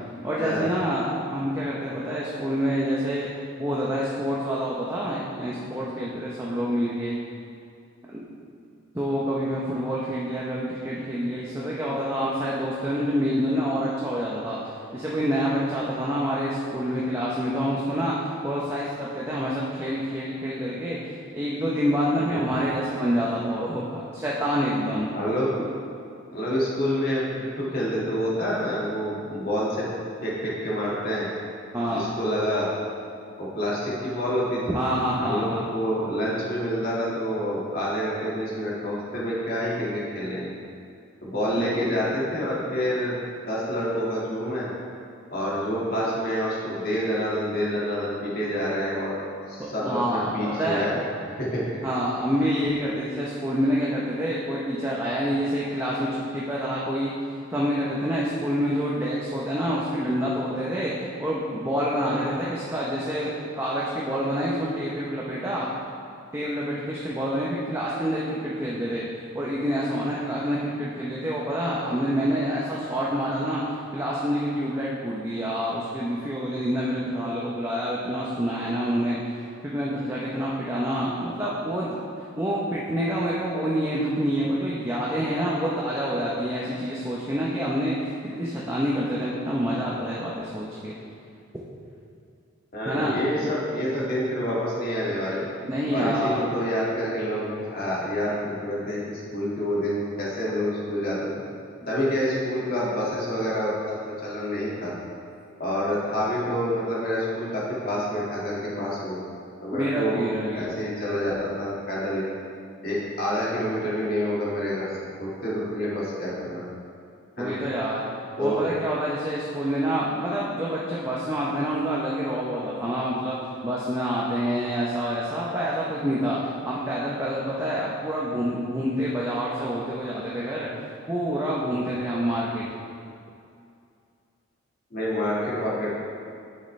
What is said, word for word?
और जैसे ना हम क्या करते हैं पता है स्कूल में जैसे वो होता था स्पोर्ट्स वाला होता था, स्पोर्ट्स खेलते थे सब लोग मिलके। तो कभी मैं फुटबॉल खेल लिया, कभी क्रिकेट खेल लिया। इससे क्या होता था हमारे सारे दोस्तों में जो मेल जोल ना और अच्छा हो जाता था। जैसे कोई नया बच्चा आता था ना हमारे स्कूल में क्लास में, तो हम उसको ना प्रोत्साहित करते थे हमारे साथ खेल खेल खेल करके। एक दो दिन बाद ना फिर हमारे जैसे बन जाता था वो शैतान एकदम। हम लोग हम लोग स्कूल में पिट्ठू खेलते थे, वो होता है ना, वो बॉल से फेंक फेंक के मारते हैं, जिसको हाँ लगा। वो प्लास्टिक की बॉल होती थी। हाँ हाँ हम हाँ लोगों हाँ। को लंच भी मिलता था, तो आधे घंटे बीस मिनट का उतने में क्या ही क्रिकेट खेल लेंगे। तो बॉल लेके जाते थे और फिर दस लड़कों का झूम है, और जो पास में है उसको दे दनादन दे दनादन पीटे जा रहे हैं, और सब अपना हाँ पीठ पता जो है। है। हाँ हम भी यही करते थे। जैसे स्कूल में ना क्या करते थे, कोई टीचर आया नहीं जैसे क्लास में छुट्टी पर रहा कोई, तो हम क्या करते थे ना स्कूल में जो डेस्क होता है ना उसमें डंडा तोड़ते थे और बॉल बना देते थे। किसका जैसे कागज की बॉल बनाई, उसको टेप वेप लपेटा, टेप लपेट के उसकी बॉल बनाई, फिर क्लास के अंदर क्रिकेट खेलते थे। और एक दिन ऐसा हुआ ना क्लास में क्रिकेट खेलते थे, वो पता हमने मैंने ऐसा शॉट मारा ना क्लास में की ट्यूबलाइट फूट गई यार। उसके दुखी हो गए, जितना मेरे घर वालों को बुलाया इतना सुनाया ना उन्होंने। फिर मैं घर जाके इतना पिटाना, मतलब वो वो पिटने का मेरे को वो नहीं है, दुख नहीं है, वो जो यादें हैं ना वो ताज़ा हो जाती हैं ऐसी चीज़ें सोच के ना कि हमने कितनी शैतानी करते थे, कितना मजा आता है बातें सोच के, है हाँ, ना। ये सब ये सब दिन फिर वापस नहीं आने वाले। नहीं और इसी को यार। तो याद करके लोग आ, याद करते रहते हैं कि स्कूल के वो दिन कैसे हम लोग स्कूल जाते थे। तभी क्या स्कूल का बसेस वगैरह उतना प्रचलन नहीं था, और था भी तो मतलब मेरा स्कूल काफी पास में था, घर के पास में ही। तो मैं मेरा भी तो मेरा भी। ऐसे ही चला जाता था पैदल ही। एक आधा किलोमीटर भी नहीं होगा मेरे घर से, तो उतने दूर के लिए बस क्या करना, है ना। वही तो यार। वो तो पता है क्या होता है जैसे स्कूल में ना, मतलब जो बच्चे बस में आते हैं ना उनका अलग ही रौब होता था ना, मतलब बस में आते हैं ऐसा ऐसा, पर ऐसा कुछ नहीं था। हम पैदल पैदल पता है पूरा घूम घूमते बाजार से होते हुए जाते थे घर, पूरा घूमते थे हम मार्केट। नहीं, मार्केट वार्केट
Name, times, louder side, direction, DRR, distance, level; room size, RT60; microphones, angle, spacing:
voice 1, 0.2-3.3 3.6-7.1 8.1-8.2 8.9-18.1 18.4-21.0 21.3-23.9 24.1-25.1 31.7-32.1 34.7-35.7 41.7-41.9 49.8-50.9 51.8-57.1 57.5-60.9 61.2-65.7 66.3-69.0 69.3-79.2 79.6-82.0 82.4-90.9 92.9-93.2 95.7-96.4 109.7-110.7 117.4-118.0 118.4-123.4 123.6-130.7 131.1-132.7, equal, 10° right, -6 dB, 0.7 m, -27 dB
voice 2, 22.2-22.5 25.1-25.6 26.3-29.8 30.2-31.3 31.9-32.7 33.4-34.6 35.2-40.5 41.2-43.2 43.5-44.7 45.3-49.2 49.5-51.0 51.3-51.8 92.7-95.5 95.9-101.3 101.9-104.9 105.6-109.2 109.6-112.3 112.8-116.6 117.4-117.5 118.4-118.7 134.9-136.0, equal, 45° left, -6 dB, 1.9 m, -27 dB
9.8 x 6.6 x 3.2 m, 2.4 s
head